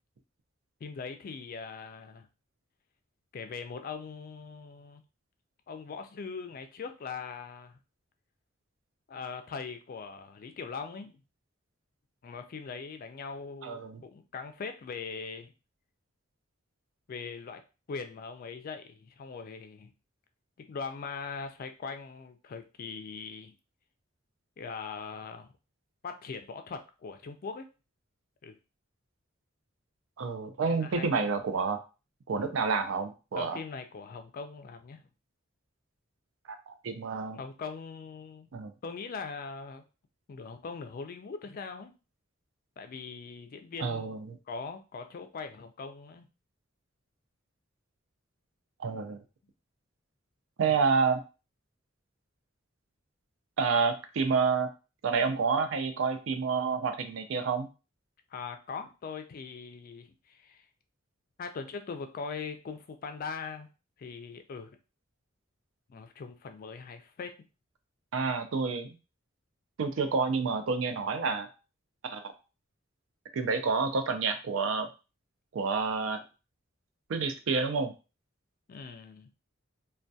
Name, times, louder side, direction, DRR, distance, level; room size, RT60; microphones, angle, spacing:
voice 1, 0.8-2.3 3.3-5.0 5.7-7.8 9.1-11.2 12.2-15.5 17.1-17.6 17.9-19.9 20.6-23.5 24.6-25.5 26.0-27.7 28.4-28.6 30.7-31.1 33.4-35.0 37.4-38.5 38.8-39.8 40.3-41.9 42.8-44.1 44.5-46.3 50.7-50.8 58.3-60.7 61.4-63.7 64.0-64.8 65.9-67.3 78.7-79.3, left 5 dB, 45° left, 7 dB, 0.3 m, -41 dB
voice 2, 13.6-14.0 30.2-31.8 32.3-33.6 36.5-37.4 38.5-38.7 43.8-44.4 48.8-49.2 50.6-51.2 53.6-54.7 55.0-57.7 68.1-68.9 69.8-71.5 72.0-72.2 73.3-74.9 75.5-76.2 77.1-77.9, right 5 dB, 80° right, 8 dB, 0.4 m, -29 dB
2.2 x 2.2 x 2.6 m, 0.31 s
head